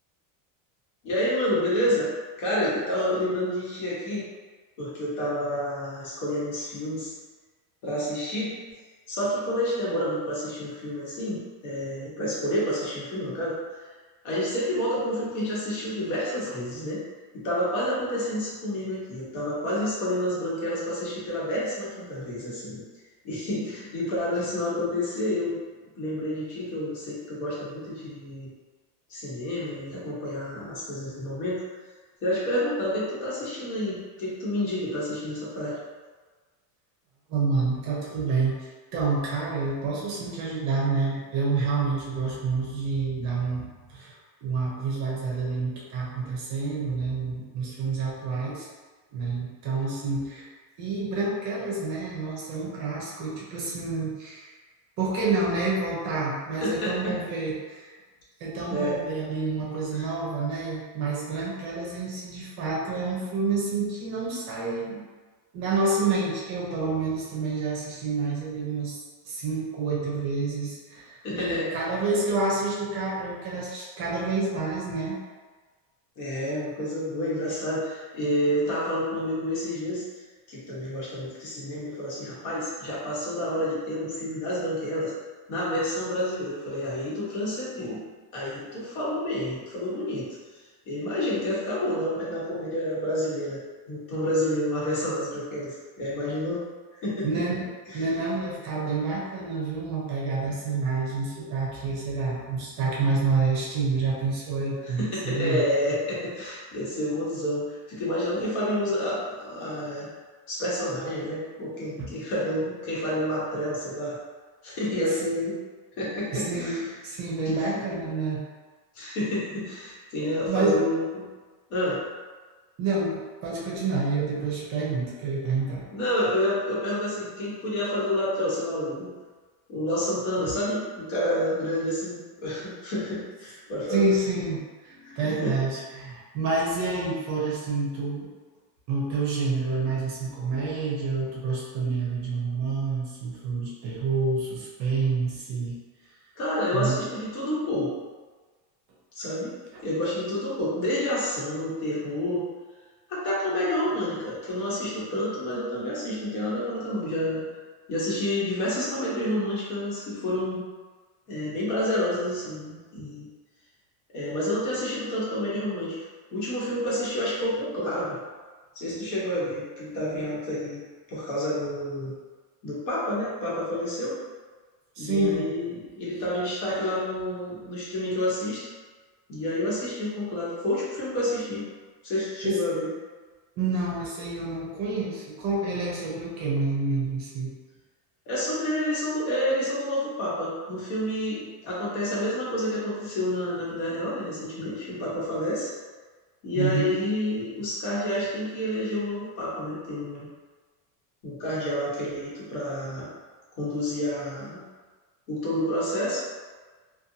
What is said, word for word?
E aí, mano, beleza? Cara, eu tava lembrando de ti aqui, porque eu tava escolhendo uns filmes pra assistir. Só que quando a gente demora muito pra assistir um filme assim, é, pra escolher pra assistir um filme, no caso, a gente sempre volta pra um filme que a gente assistiu diversas vezes, né? E tava quase acontecendo isso comigo aqui. Eu tava quase escolhendo As Branquelas pra assistir pela décima quinta vez, assim. E, e pra isso não acontecer, eu lembrei de ti, que eu sei que tu gosta muito de cinema e acompanhar as coisas do momento. Eu ia te perguntar, o que é que tu tá assistindo aí? O que é que tu me indica pra assistir nessa tarde? Fala, mano, tá tudo bem. Então, cara, eu posso sim te ajudar, né? Eu realmente gosto muito de dar um- uma visualizada ali no que tá acontecendo, né? no- Nos filmes atuais, né? Então, assim, e Branquelas, né? Nossa, é um clássico, e tipo assim, por que não, né? Voltar? Mas é tão bom ver, é tão bom É, ver ali uma coisa nova, né? Mas Branquelas em si, de fato, é um filme assim que não sai na nossa mente. Eu, pelo menos, também já assisti mais ali umas cinco, oito vezes. E cada vez que eu assisto, cara, eu quero assistir cada vez mais, né? é uma coisa boa, engraçada. E eu tava falando com um amigo meu esses dias, que também gosta muito de cinema, e falou assim, rapaz, já passou da hora de ter um filme das Branquelas na versão brasileira. Eu falei, aí tu transcendeu. Aí tu falou bem, tu falou bonito. Eu imagino que ia ficar bom na, na comédia brasileira. Um tom brasileiro, uma versão das Branquelas. Já imaginou? Né, né não ia ficar bem bacana, viu? Uma pegada assim, mais um sotaque, sei lá, um sotaque mais nordestino. Já pensou aí como que seria? É, ia ser bonzão. Fico imaginando quem faria os, a- a- os personagens, né? Ou quem, quem faria, o- quem faria o Latrell, sei lá. Ia ser. Sim, sim, bem bacana, né? Quem ia Mas, fazer o. Ah, não, pode continuar, e eu depois te pergunto o que eu ia perguntar. não, eu, ia- eu pergunto assim: quem podia fazer o Latrell? Sei lá, o, o Léo Santana, sabe? Um cara grande assim. Pode Sim, fazer. sim, verdade. Mas e aí, fora assim, tu, o teu gênero é mais assim comédia, ou tu gosta também ali de um romance, um filme de terror, suspense, Cara, eu né? assisto de tudo um pouco, sabe? Eu gosto de tudo um pouco. Desde ação, terror. Até comédia romântica, que eu não assisto tanto, mas eu também assisto, não tem nada contra não. Já, já assisti diversas comédias românticas que foram é, bem prazerosas, assim. E, é, mas eu não tenho assistido tanto comédia romântica. O último filme que eu assisti, eu acho que foi o Conclave. Não sei se tu chegou a ver, que tava em alta aí por causa do, do Papa, né? O Papa faleceu. E Sim, aí ele tava em destaque lá no, no streaming que eu assisto. E aí eu assisti o Conclave. Foi o último filme que eu assisti. Não sei se tu chegou esse, a ver. não, esse aí eu não conheço. Como, ele é sobre o quê, mais ou menos assim? É sobre a eleição do, é a eleição do novo Papa. No filme acontece a mesma coisa que aconteceu na, na vida real, né, recentemente. O Papa falece. E Uhum. aí os cardeais têm que eleger um novo Papa, né? Tem um, um cardeal lá que é eleito para conduzir a, o todo o processo.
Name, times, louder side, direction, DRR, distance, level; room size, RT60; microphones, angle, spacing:
voice 1, 1.0-4.3 4.8-7.1 7.8-8.5 9.1-13.8 14.2-17.0 17.3-22.8 23.2-25.6 26.0-28.5 29.1-31.6 32.2-35.8 56.6-57.2 58.7-59.0 59.9-60.1 71.2-71.7 76.2-80.1 80.5-85.1 85.5-88.0 88.3-90.3 90.5-90.6 90.9-93.6 93.9-96.7 97.0-97.4 97.8-98.1 104.8-110.1 110.5-114.2 114.6-115.6 116.0-116.9 117.4-117.8 118.9-121.3 121.7-122.0 125.9-129.1 129.7-134.0 135.0-135.5 146.4-147.9 149.1-149.5 149.8-152.5 153.1-157.4 157.9-160.7 161.3-163.3 164.1-166.0 166.3-168.2 168.7-170.8 171.1-172.1 172.6-174.2 175.0-178.7 179.3-181.6 182.0-182.9 188.3-195.7 196.4-200.3 201.2-203.1 203.5-204.6 205.3-206.2, left 1 dB, 65° left, -7 dB, 1.2 m, -29 dB
voice 2, 37.3-48.7 49.1-50.5 50.8-54.5 55.0-57.9 58.4-65.0 65.5-75.2 97.2-97.6 97.9-105.6 108.2-108.4 112.0-112.1 116.3-118.4 120.5-120.8 122.8-125.9 133.9-138.3 138.9-145.8 146.7-147.0 149.7-149.8 175.0-175.4 182.4-182.6 183.6-187.5 196.5-196.9, right 3 dB, 40° right, -4 dB, 0.6 m, -28 dB
2.7 x 2.3 x 2.6 m, 1.4 s
cardioid pair, 160°, 44 cm